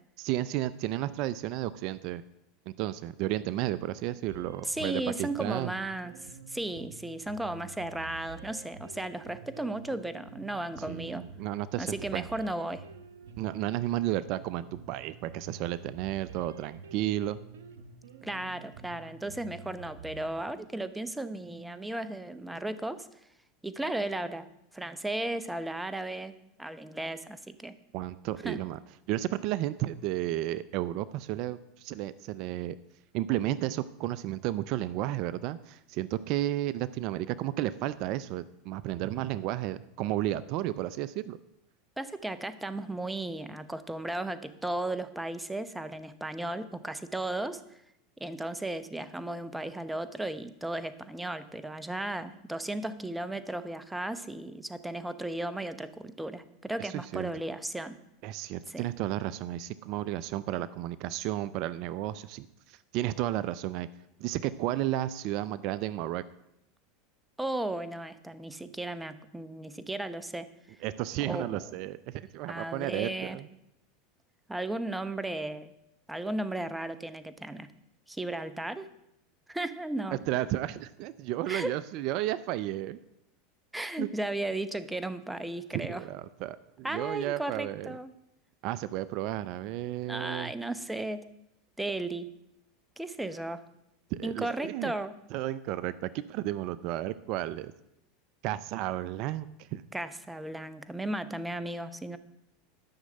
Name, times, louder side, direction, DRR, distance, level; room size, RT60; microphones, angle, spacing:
voice 1, 0.2-2.2 2.7-5.7 10.9-12.2 13.4-17.4 27.9-28.8 29.1-32.8 33.1-41.4 56.8-57.3 58.2-63.9 64.2-66.2 70.8-73.5 80.1-83.0 84.0-84.1 85.9-88.0 88.6-90.5 94.1-94.9 95.3-97.7 98.4-99.8, right 14 dB, 55° right, 17 dB, 0.5 m, -33 dB
sound 1, 4.3-20.3, right 5 dB, 85° right, 1.0 m, -49 dB
voice 2, 4.6-11.2 11.8-12.8 18.2-23.1 23.6-24.5 24.7-27.7 28.4-28.6 42.0-47.6 48.2-57.9 58.7-58.8 67.4-70.5 71.2-71.7 72.5-73.4 74.5-75.7 76.1-77.7 78.1-78.9 79.5-80.2 81.5-81.7 83.7-86.1 86.8-88.1 90.1-91.2 91.8-92.3 93.0-93.6 94.2-95.1 99.9-102.2, right 1 dB, 5° right, 13 dB, 0.9 m, -35 dB
11.5 x 6.3 x 7.8 m, 0.83 s
hypercardioid pair, 100°, 0 cm